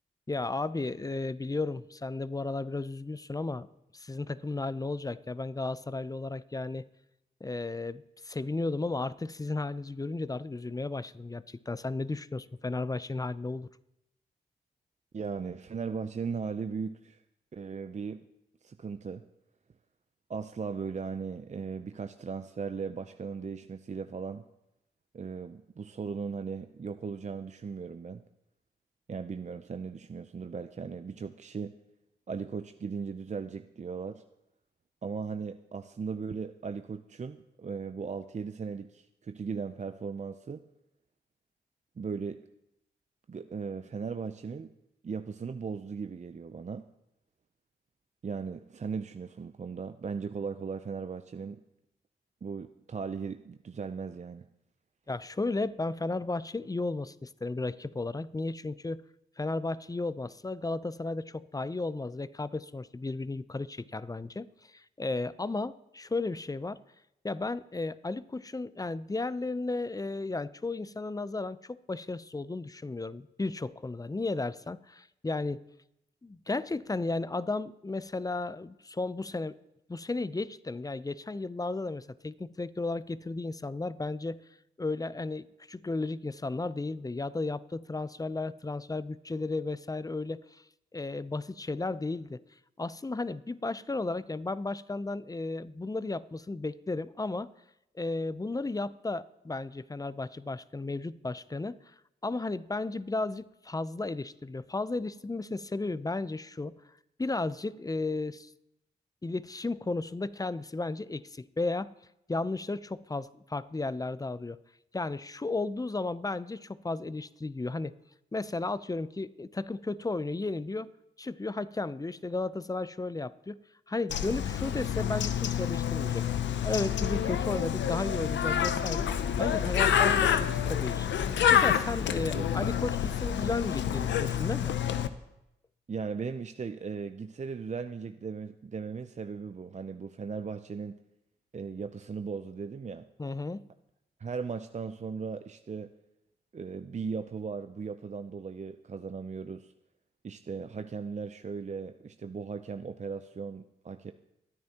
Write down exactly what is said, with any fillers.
Ya abi e, biliyorum sen de bu aralar biraz üzgünsün ama sizin takımın hali ne olacak ya? Ben Galatasaraylı olarak yani e, seviniyordum ama artık sizin halinizi görünce de artık üzülmeye başladım gerçekten. Sen ne düşünüyorsun? Fenerbahçe'nin hali ne olur? Yani Fenerbahçe'nin hali büyük e, bir sıkıntı. Asla böyle hani e, birkaç transferle başkanın değişmesiyle falan e, bu sorunun hani yok olacağını düşünmüyorum ben. Yani bilmiyorum sen ne düşünüyorsundur, belki hani birçok kişi Ali Koç gidince düzelecek diyorlar. Ama hani aslında böyle Ali Koç'un e, bu altı yedi senelik kötü giden performansı böyle e, Fenerbahçe'nin yapısını bozdu gibi geliyor bana. Yani sen ne düşünüyorsun bu konuda? Bence kolay kolay Fenerbahçe'nin bu talihi düzelmez yani. Ya şöyle ben Fenerbahçe'nin iyi olmasını isterim bir rakip olarak. Niye? Çünkü Fenerbahçe iyi olmazsa Galatasaray da çok daha iyi olmaz. Rekabet sonuçta birbirini yukarı çeker bence. Ee, ama şöyle bir şey var. Ya ben e, Ali Koç'un yani diğerlerine e, yani çoğu insana nazaran çok başarısız olduğunu düşünmüyorum birçok konuda. Niye dersen yani gerçekten yani adam mesela son bu sene bu seneyi geçtim. Yani geçen yıllarda da mesela teknik direktör olarak getirdiği insanlar bence öyle hani küçük görülecek insanlar değildi. Ya da yaptığı transferler, transfer bütçeleri vesaire öyle e, basit şeyler değildi. Aslında hani bir başkan olarak yani ben başkandan e, bunları yapmasını beklerim ama e, bunları yaptı bence Fenerbahçe başkanı, mevcut başkanı. Ama hani bence birazcık fazla eleştiriliyor. Fazla eleştirilmesinin sebebi bence şu. Birazcık e, iletişim konusunda kendisi bence eksik veya yanlışları çok fazla farklı yerlerde arıyor. Yani şu olduğu zaman bence çok fazla eleştiri yiyor. Hani mesela atıyorum ki e, takım kötü oynuyor, yeniliyor. Çıkıyor hakem diyor. İşte Galatasaray şöyle yap diyor. Hani dönüp şu dese bence kimse eleştirmeyecek. Evet bugün kötü oynadık, daha iyi oynayacağız vesaire. Bence taraftarın bakış açısı da değişir. Mesela sen e, Ali Koç gitsin güzel mi diye düşünüyorsun değil mi? Yani benim işte e, gitse de düzelmeyecek deme- dememin sebebi bu. Hani bu Fenerbahçe'nin e, yapısını bozdu dedim ya. Hı hı. Her maçtan sonra işte e, bir yapı var. Bu yapıdan dolayı kazanamıyoruz. İşte hakemler şöyle, işte bu hakem operasyon hakem.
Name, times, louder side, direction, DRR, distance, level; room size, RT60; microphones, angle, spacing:
voice 1, 0.3-3.7 3.9-6.9 7.4-13.7 55.1-59.0 59.4-66.8 67.2-75.6 76.2-79.6 79.9-84.4 84.8-90.6 90.9-92.4 92.8-97.5 97.9-101.8 102.2-106.8 107.2-108.5 109.2-111.9 112.3-114.6 114.9-117.9 118.3-120.9 121.2-123.6 123.9-126.3 126.6-129.1 129.4-131.2 131.5-134.7 143.2-143.6, left 3 dB, 20° left, 16 dB, 0.6 m, -34 dB
voice 2, 15.1-17.2 17.5-18.3 18.6-19.2 20.3-24.5 25.1-28.2 29.1-31.8 32.3-34.2 35.0-40.6 42.0-42.4 43.3-44.7 45.0-46.9 48.2-51.6 52.4-54.5 132.2-132.5 135.9-141.0 141.5-143.1 144.2-145.9 146.5-149.7 150.2-154.1, right 5 dB, 40° right, 9 dB, 0.6 m, -37 dB
Bird, 124.1-135.1, left 9 dB, 80° left, 0.6 m, -28 dB
23.5 x 9.5 x 2.9 m, 0.85 s
supercardioid pair, 40°, 19 cm